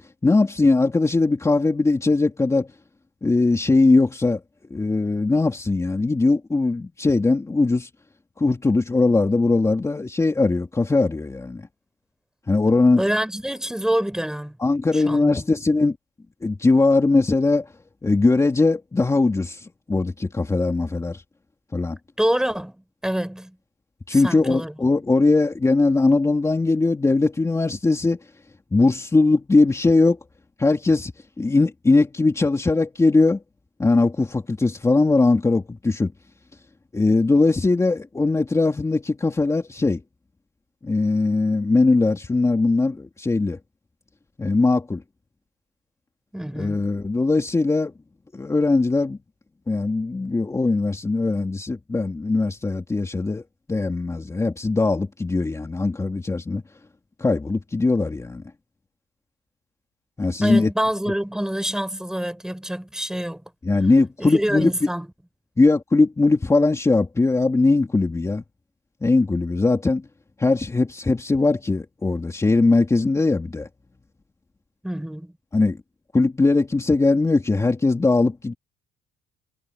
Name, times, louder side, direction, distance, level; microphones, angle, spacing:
voice 1, 0.2-2.7 3.2-4.4 4.7-7.9 8.4-11.6 12.5-13.0 14.6-16.0 16.4-17.7 18.0-21.2 21.7-22.0 24.1-28.2 28.7-30.2 30.6-31.1 31.4-33.4 33.8-36.1 36.9-40.0 40.8-43.6 44.4-45.0 46.5-47.9 48.3-49.2 49.7-53.4 53.7-56.6 57.2-58.4 60.2-60.7 63.6-64.9 65.6-68.4 69.0-70.0 70.4-73.7 75.5-75.8 76.1-78.5, left 3 dB, 15° left, 3.0 m, -20 dB
voice 2, 13.0-14.6 14.9-15.3 22.2-23.6 24.1-24.7 46.3-46.8 60.4-63.4 64.2-65.1 74.8-75.3, right 1 dB, 5° right, 5.0 m, -26 dB
cardioid pair, 110°, 17 cm